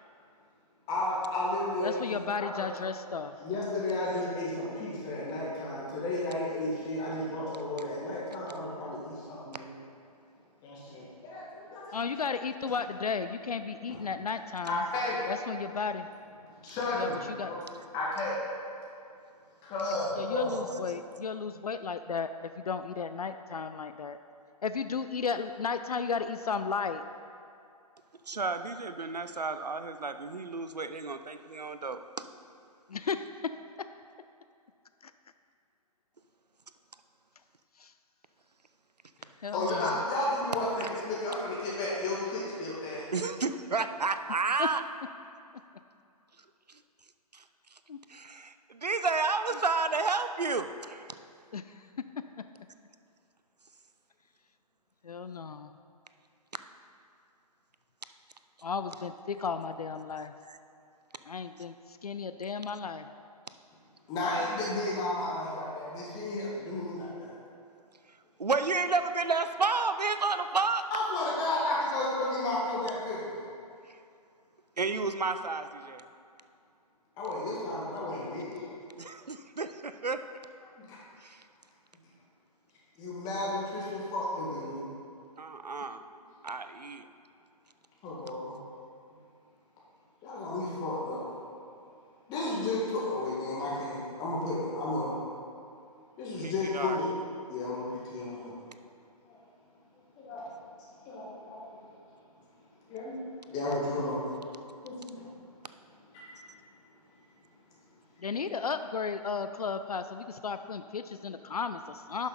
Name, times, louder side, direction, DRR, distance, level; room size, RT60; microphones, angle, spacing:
voice 1, 0.9-2.7 3.4-9.7 10.6-11.9 13.9-14.0 14.7-15.2 16.5-17.6 17.9-18.4 19.6-20.6 39.5-43.1 64.1-67.3 70.9-73.4 77.2-78.7 80.8-81.0 83.0-84.8 88.0-88.6 90.2-91.3 92.3-95.2 96.2-97.1 97.4-98.6 99.3-99.4 100.2-100.4 101.1-101.6 102.9-103.2 103.5-104.2 104.8-105.3 106.1-106.2, left 2 dB, 20° left, -6 dB, 1.8 m, -33 dB
voice 2, 1.8-3.3 11.9-14.8 15.3-16.1 17.0-17.1 17.4-17.5 20.2-24.2 24.6-27.0 32.9-33.2 35.0-35.1 37.8-37.9 39.4-40.0 44.6-44.7 47.9-48.0 51.5-51.6 55.0-55.7 58.6-60.3 61.3-61.7 62.0-63.1 108.2-112.3, left 5 dB, 70° left, 10 dB, 0.4 m, -34 dB
voice 3, 20.5-21.0 28.3-32.2 40.8-40.9 43.1-44.8 46.7-46.8 47.3-47.4 48.1-51.1 60.5-60.6 68.4-70.8 73.9-74.0 74.8-76.0 79.0-80.2 81.2-81.4 85.4-86.0 86.4-87.1 96.4-97.0, right 4 dB, 85° right, 10 dB, 0.6 m, -31 dB
11.0 x 6.2 x 3.9 m, 2.5 s
figure-of-eight pair, 130°, 20 cm